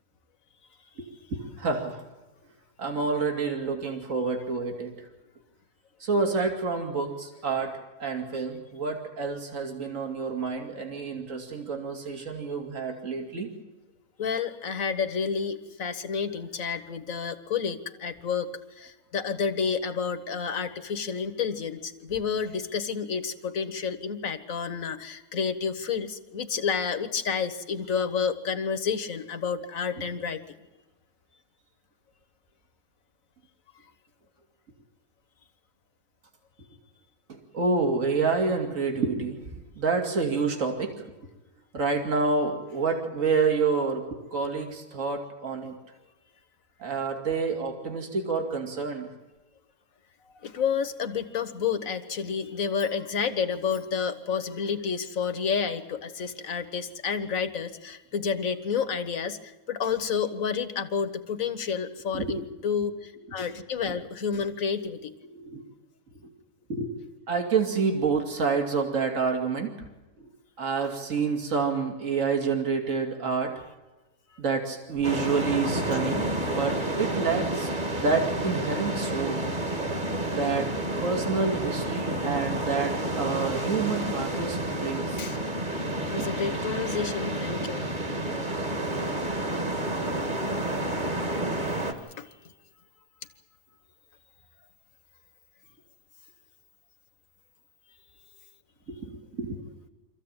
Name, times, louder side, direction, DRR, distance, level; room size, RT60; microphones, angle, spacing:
voice 1, 1.0-2.0 2.8-5.1 6.0-13.5 37.3-41.0 41.7-45.8 46.8-49.1 62.1-62.5 63.4-63.5 63.9-64.0 65.2-65.6 66.2-66.3 66.7-66.9 67.3-69.9 70.2-70.3 70.6-73.5 74.4-79.5 80.3-80.7 81.0-85.2 86.2-86.3 88.2-89.2 98.9-99.6, right 4 dB, 55° right, 4 dB, 2.8 m, -28 dB
voice 2, 14.2-30.4 50.3-65.1 85.2-85.4 86.0-87.9 91.7-91.8 92.2-92.3, left 6 dB, 60° left, 10 dB, 1.8 m, -30 dB
sound 1, 75.0-91.9, right 1 dB, 30° right, 2.1 m, -30 dB
25.5 x 15.0 x 8.9 m, 1.1 s
omnidirectional pair, 1.6 m